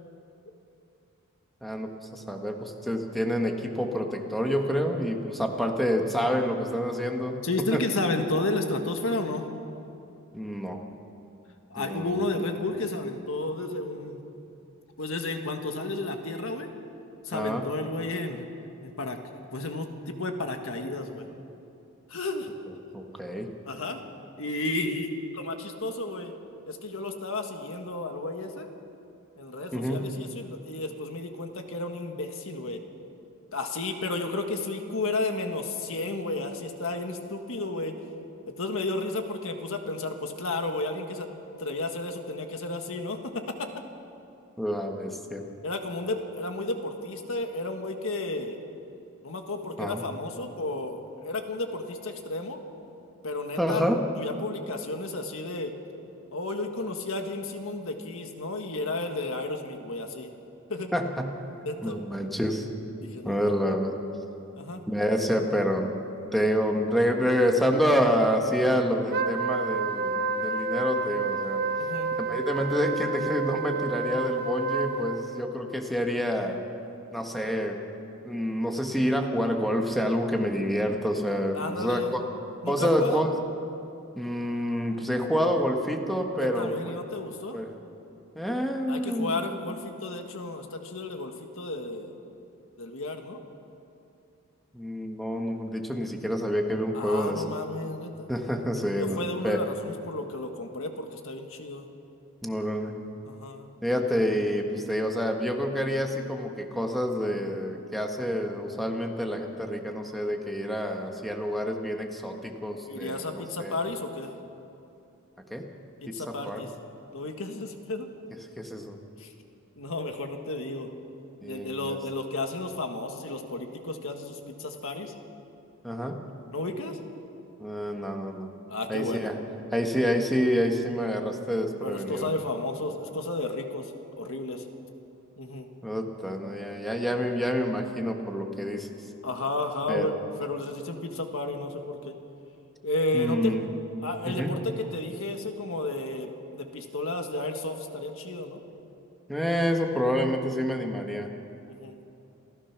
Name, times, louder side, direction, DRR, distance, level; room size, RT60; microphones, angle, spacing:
voice 1, 1.6-7.4 7.7-7.8 10.3-10.8 11.8-12.3 17.3-17.6 22.9-23.5 29.7-30.0 44.6-45.4 49.8-50.0 53.6-54.0 60.9-61.3 61.8-62.7 63.2-63.9 64.9-65.9 66.3-71.7 72.2-76.6 77.1-77.8 78.2-82.2 82.7-83.4 84.1-87.0 87.5-87.7 88.3-89.4 94.7-97.5 98.3-99.6 102.4-102.9 103.8-113.8 115.5-115.6 116.1-116.7 118.6-119.0 121.4-122.0 125.8-126.2 127.6-128.5 128.9-129.3 129.7-132.3 135.8-138.9 139.9-140.1 143.1-143.7 144.2-144.5 149.3-151.3, equal, ahead, 2 dB, 1.5 m, -28 dB
voice 2, 7.4-9.5 11.7-14.2 15.0-16.7 17.2-18.4 18.8-21.3 22.1-22.5 23.7-24.0 24.4-26.3 26.7-28.7 29.4-32.8 33.5-38.0 38.5-41.3 41.6-43.7 45.6-48.6 49.2-52.6 53.2-53.9 54.2-55.7 56.3-60.3 60.7-60.9 61.6-62.0 63.0-63.5 64.6-64.8 71.8-72.1 81.5-82.2 82.6-83.3 86.4-87.6 88.9-92.1 92.8-93.4 96.9-98.3 99.0-101.9 103.3-103.8 112.9-114.3 116.0-116.7 117.1-118.1 119.2-119.3 119.8-120.9 121.4-125.1 126.5-127.0 128.7-129.3 131.8-133.9 134.2-134.6 135.4-135.7 139.2-142.1 142.8-143.5 144.0-148.6 151.7-152.0, left 2 dB, 70° left, 5 dB, 1.6 m, -32 dB
Wind instrument woodwind instrument, 69.1-75.4, right 4 dB, 50° right, 1.1 m, -29 dB
28.0 x 15.5 x 6.0 m, 2.8 s
head